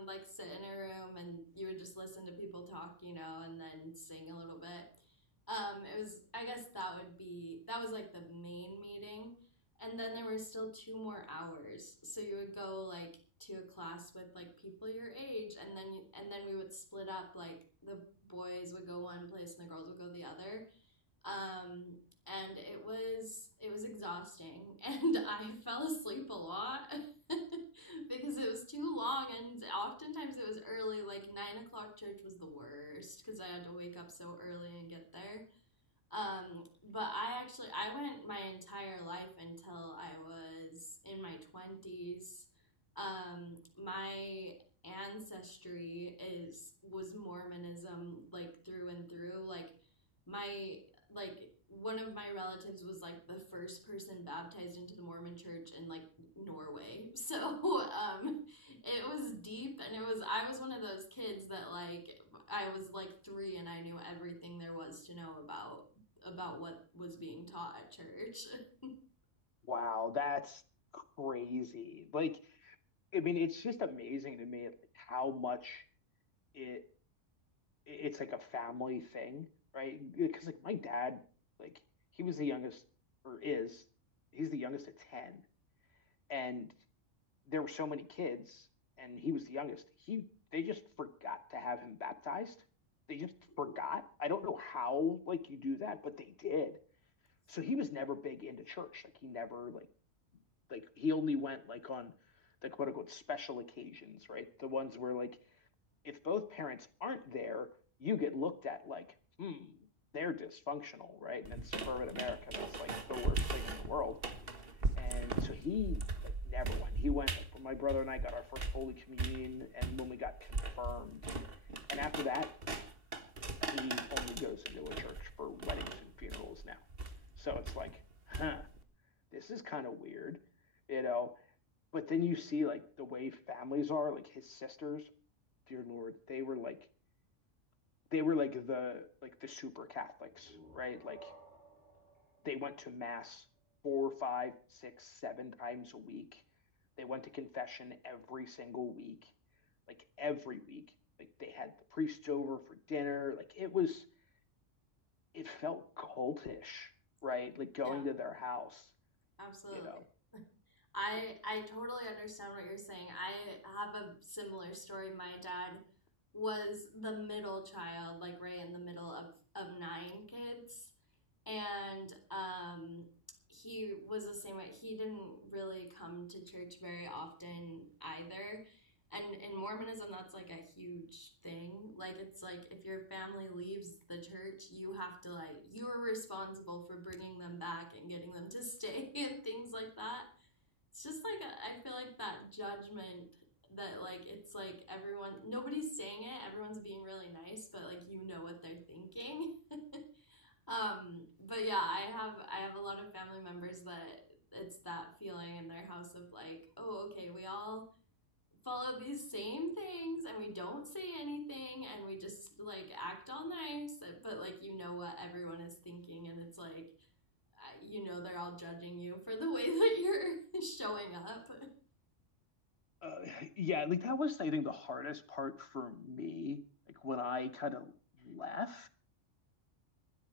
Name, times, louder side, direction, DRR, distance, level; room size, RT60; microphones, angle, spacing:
voice 1, 0.0-4.9 5.5-9.3 9.8-13.1 13.4-18.0 18.3-20.8 21.2-22.0 22.3-35.5 36.1-42.4 43.0-44.6 44.8-49.7 50.3-50.8 51.1-65.8 66.2-69.0 157.8-158.0 159.4-159.9 160.3-160.5 160.9-165.8 166.3-170.9 171.5-173.1 173.5-190.3 190.9-193.3 193.7-204.2 204.5-207.9 208.6-216.9 217.5-221.7, equal, 15° left, 5 dB, 3.8 m, -42 dB
voice 2, 69.7-70.6 70.9-72.7 73.1-75.8 76.5-76.8 77.9-79.5 79.7-81.2 81.6-81.7 82.1-82.8 83.2-83.8 84.3-85.4 86.3-86.7 87.5-88.7 89.0-90.3 90.5-92.5 93.1-96.8 97.5-99.9 100.7-102.1 102.6-105.3 106.0-107.7 108.0-109.1 109.4-109.8 110.1-114.2 115.0-121.2 121.9-122.9 123.6-126.8 127.4-127.9 128.3-128.7 129.3-130.4 130.9-131.3 131.9-135.1 135.7-136.8 138.1-141.3 142.4-143.4 143.8-146.4 147.0-149.3 149.9-150.8 151.4-154.0 155.3-156.9 157.2-158.9 159.7-160.0 223.0-226.6 227.0-227.9 228.2-228.9, left 5 dB, 60° left, 12 dB, 1.2 m, -39 dB
sound 1, 111.5-118.8 119.2-128.8, right 3 dB, 50° right, 1.9 m, -39 dB
sound 2, 140.1-143.7, right 3 dB, 35° left, 7.4 m, -59 dB
20.5 x 13.5 x 4.6 m, 0.40 s
omnidirectional pair, 1.3 m